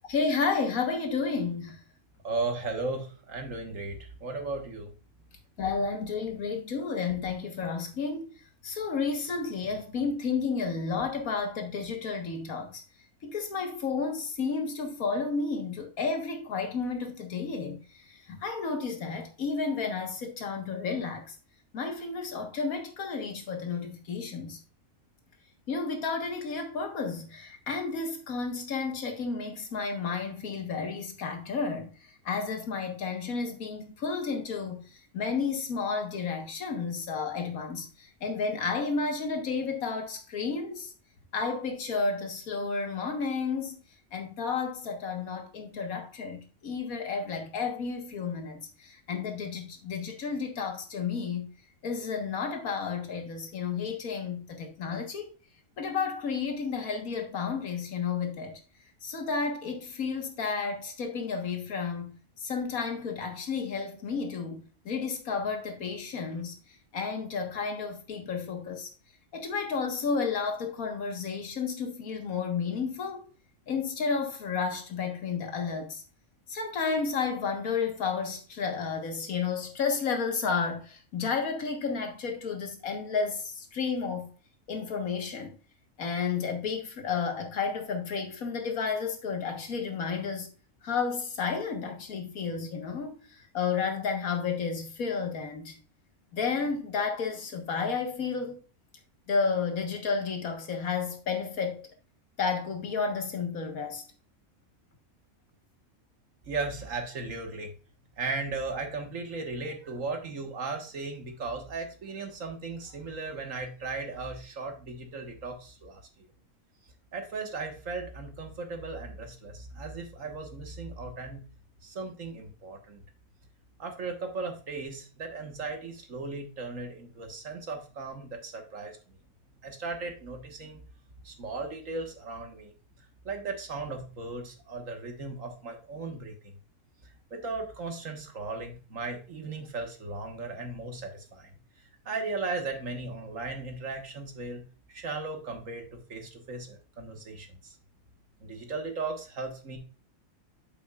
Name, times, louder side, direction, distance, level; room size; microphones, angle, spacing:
voice 1, 0.1-1.8 5.6-8.3 8.6-12.8 13.2-17.8 18.3-21.4 21.7-24.6 25.7-31.9 32.3-34.9 35.1-40.9 41.3-43.8 44.1-51.5 51.8-55.3 55.8-58.6 59.0-66.6 66.9-68.9 69.3-73.2 73.7-76.0 76.5-84.3 84.7-85.6 86.0-90.5 90.8-93.2 93.5-95.8 96.3-98.6 99.3-101.9 102.4-104.0, left 5 dB, 75° left, 1.8 m, -32 dB
voice 2, 2.2-4.9 106.5-107.7 108.2-116.3 117.1-121.4 121.8-123.0 123.8-129.0 129.6-130.8 131.2-132.7 133.3-136.6 137.3-141.5 142.1-144.6 144.9-147.8 148.4-149.8, right 3 dB, 65° right, 1.8 m, -36 dB
8.4 x 7.1 x 2.4 m
omnidirectional pair, 1.5 m